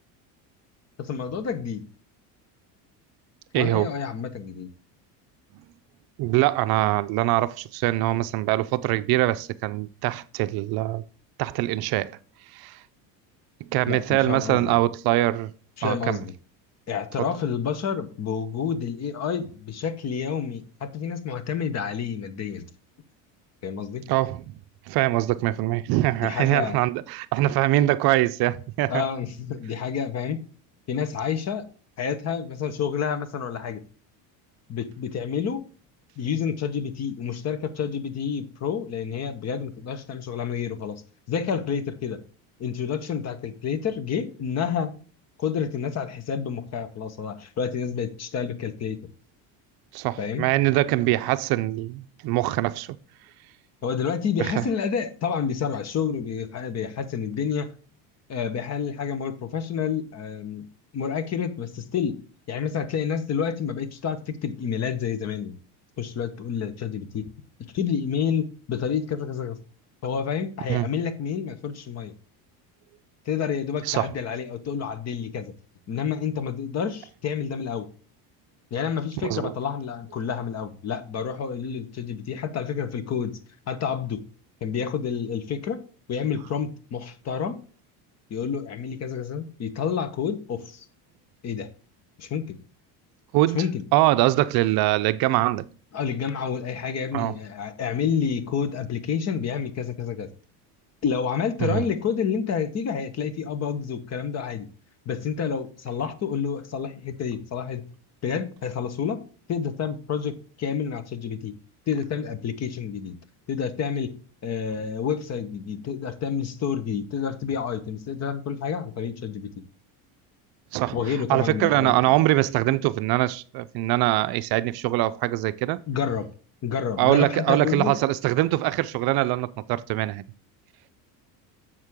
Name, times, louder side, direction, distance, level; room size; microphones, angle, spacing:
voice 1, 1.0-1.8 3.5-4.7 13.9-14.7 15.8-16.3 16.9-22.7 23.6-24.0 26.2-26.8 28.9-30.4 30.9-31.7 32.0-33.8 34.7-35.6 36.2-41.0 41.3-42.2 42.6-44.9 45.4-49.0 50.2-50.5 53.8-57.7 58.3-60.6 60.9-62.2 62.5-65.5 66.0-67.3 67.7-69.6 70.0-72.1 73.3-75.5 75.9-77.9 78.7-83.4 83.7-84.2 84.6-85.8 86.1-87.6 88.3-90.9 91.4-91.7 92.2-92.6 93.5-93.8 95.9-100.3 101.0-104.7 105.1-107.8 108.2-109.2 109.5-111.5 111.9-113.2 113.5-114.1 114.4-119.5 120.9-121.9 125.9-126.3 126.6-127.9, left 7 dB, 35° left, 1.0 m, -29 dB
voice 2, 3.5-3.9 6.2-11.0 11.4-12.2 12.5-12.8 13.7-15.5 15.8-16.2 17.2-17.3 24.1-24.4 24.9-29.0 49.9-52.9 54.4-54.6 70.7-70.9 73.8-74.1 79.2-79.5 93.3-93.6 93.9-95.7 97.1-97.3 101.6-101.8 120.7-125.8 127.0-130.2, right 16 dB, 55° right, 0.5 m, -23 dB
7.5 x 6.3 x 3.6 m
cardioid pair, 120°, 44 cm